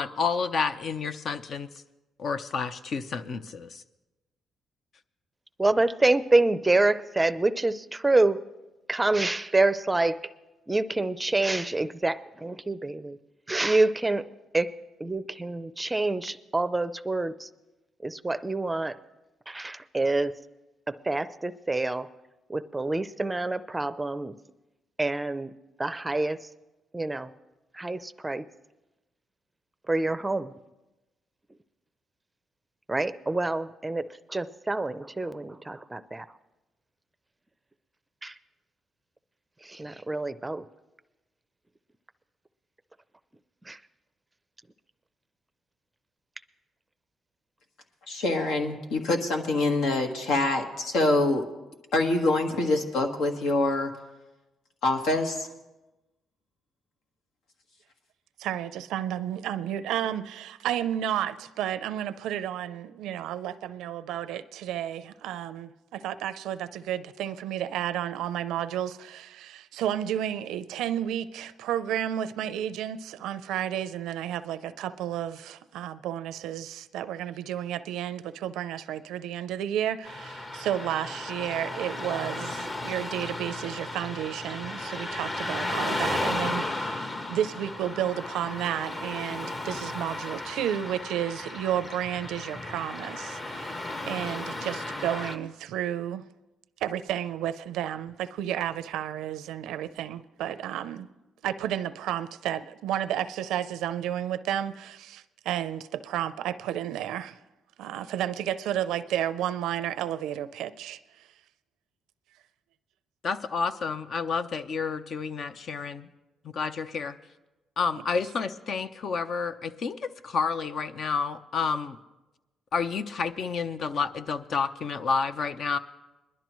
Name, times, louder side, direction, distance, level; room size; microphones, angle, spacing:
voice 1, 0.0-1.7 2.2-3.8 113.2-116.1 116.4-117.2 117.8-122.0 122.7-125.8, left 5 dB, 55° left, 0.6 m, -30 dB
voice 2, 5.6-8.4 8.9-10.2 10.7-13.2 13.5-14.3 14.5-14.7 15.0-17.5 18.0-19.0 19.5-20.4 20.9-22.1 22.5-24.3 25.0-25.5 25.8-26.5 26.9-27.3 27.7-28.5 29.9-30.5 32.9-36.3 38.2-38.3 39.6-40.6 43.7-43.8, right 2 dB, 15° right, 0.5 m, -27 dB
voice 3, 48.1-51.4 51.9-53.9 54.8-55.5, left 2 dB, 80° left, 1.5 m, -25 dB
voice 4, 58.4-96.2 96.8-101.1 101.4-107.3 107.8-111.3, right 11 dB, 90° right, 0.5 m, -32 dB
Car passing by / Traffic noise roadway noise, 80.0-95.4, left 2 dB, 30° left, 1.1 m, -34 dB
21.5 x 12.0 x 3.1 m
cardioid pair, 90°, 0 cm